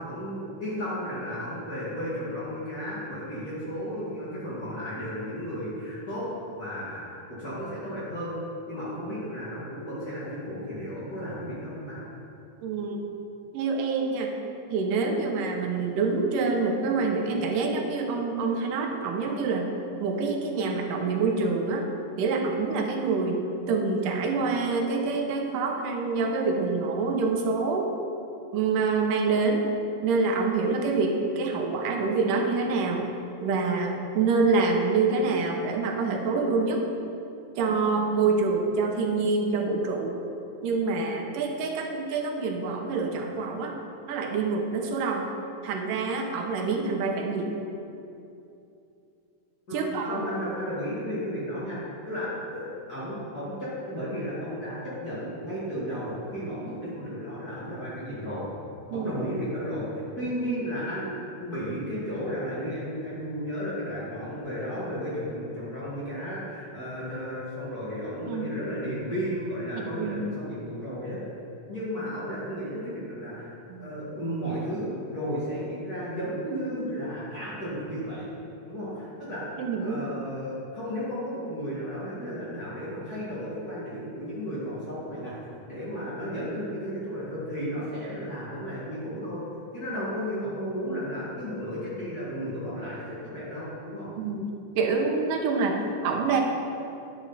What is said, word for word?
Vẫn yên tâm rằng là hổng về quê trồng rau nuôi cá, bởi vì dân số, ơ, cái phần còn lại đều là những người tốt và cuộc sống nó sẽ tốt đẹp hơn. Nhưng mà không biết được rằng nó cũng vẫn sẽ là chung chung, thì liệu ông có làm cái việc đó hông ta? Ừm, theo em nha, thì nếu như mà mình đứng trên một cái quan điểm em cảm giác giống như ông ông ha nói ổng giống như là một cái cái nhà hoạt động về môi trường á, nghĩa là ổng là cái người từng trải qua cái cái cái khó khăn do cái việc bùng nổ dân số, ừm, ma mang đến, nên là ổng hiểu là cái việc cái hậu quả của việc đó như thế nào và nên làm như thế nào để mà có thể tối ưu nhất cho môi trường, cho thiên nhiên, cho vũ trụ. Nhưng mà cái cái cách cái góc nhìn của ổng, cái lựa chọn của ổng á, nó lại đi ngược đến số đông, thành ra á ổng lại biến thành vai phản diện. Chứ Ừm, không còn anh đồng anh đồng ý với cái việc đó nha. Tức là ổng ổng chấp bởi vì là ổng đã chấp nhận ngay từ đầu khi mà ổng bước trên con đường đó là ổng là vai phản diện rồi, ổng đồng ừm. ý việc đó rồi. Tuy nhiên là anh bị cái chỗ rằng là như em em nhớ là cái đoạn mà ổng về đó, về quê trồng trồng rau nuôi cá, ờ, ch xong rồi ổng coi như là Ừm. rất là điền viên, gọi là, coi như là xong nhiệm vụ rồi á. Nhưng mà ổng lại không nghĩ đến cái việc rằng là, ờ, mọi thứ rồi sẽ diễn ra giống như là đã từng như vậy, đúng hông? Tức là, Em hiểu. ờ, không nếu không có một người nào đó đứng lên lãnh đạo để mà thay đổi cái quan điểm của những người còn sống lại này, để mà nó dẫn đến một cái thế giới tốt đẹp hơn thì nó sẽ là vẫn là như cũ thôi, chứ nó đâu có như ổng mong muốn rằng là cứ một nửa chết đi là một nửa còn lại sẽ tốt đẹp đâu, đúng hông? Ừm, kiểu, nói chung là ổng đang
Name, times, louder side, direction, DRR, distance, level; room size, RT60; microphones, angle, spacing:
voice 1, 0.0-8.4 8.7-12.1 49.7-58.5 58.9-71.2 71.7-73.5 73.8-78.3 78.7-79.5 79.8-94.1, equal, 35° left, -9 dB, 2.1 m, -34 dB
voice 2, 12.6-13.1 13.5-14.3 14.7-19.7 20.0-21.9 22.2-27.9 28.5-29.7 30.0-33.1 33.4-36.8 37.6-40.2 40.6-43.8 44.1-45.3 45.6-47.6 49.7-50.3 58.9-59.1 68.3-68.5 70.0-70.3 73.7-73.9 79.6-80.0 94.2-94.5 94.8-96.4, right 4 dB, 85° right, 2 dB, 2.4 m, -26 dB
10.0 x 8.3 x 4.1 m, 2.7 s
omnidirectional pair, 3.8 m